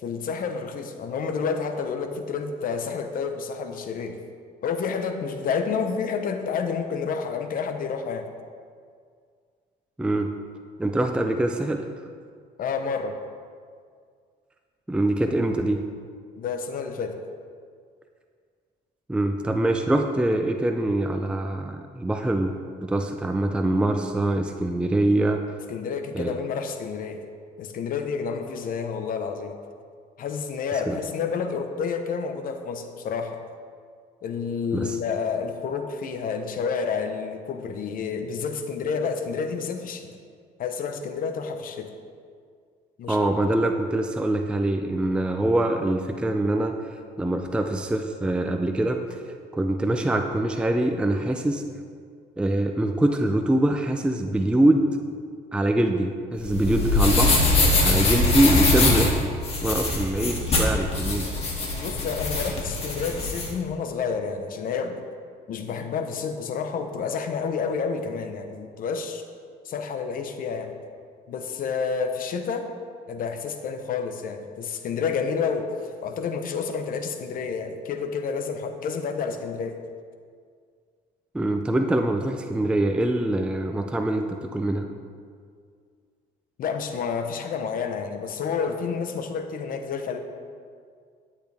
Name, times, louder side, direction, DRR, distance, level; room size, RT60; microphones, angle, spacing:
voice 1, 0.0-4.2 4.6-8.3 12.6-13.2 16.4-17.2 25.7-27.2 27.6-29.6 30.2-33.4 34.2-40.1 40.6-41.9 43.0-43.2 61.8-65.0 65.5-69.2 69.6-70.7 71.3-72.7 73.1-75.7 76.0-79.8 86.6-90.2, left 5 dB, 55° left, 6 dB, 1.0 m, -29 dB
voice 2, 10.0-10.3 10.8-11.9 14.9-15.8 19.1-22.5 22.8-25.4 26.1-26.3 30.9-31.0 34.7-35.0 43.1-46.8 47.2-49.2 49.5-51.6 52.4-54.9 55.5-57.4 57.8-59.3 59.6-61.4 81.3-84.9, right 1 dB, 5° right, 5 dB, 0.5 m, -24 dB
sound 1, 56.4-63.5, left 2 dB, 35° left, 2.3 m, -22 dB
11.0 x 8.8 x 3.5 m, 2.1 s
cardioid pair, 110°, 17 cm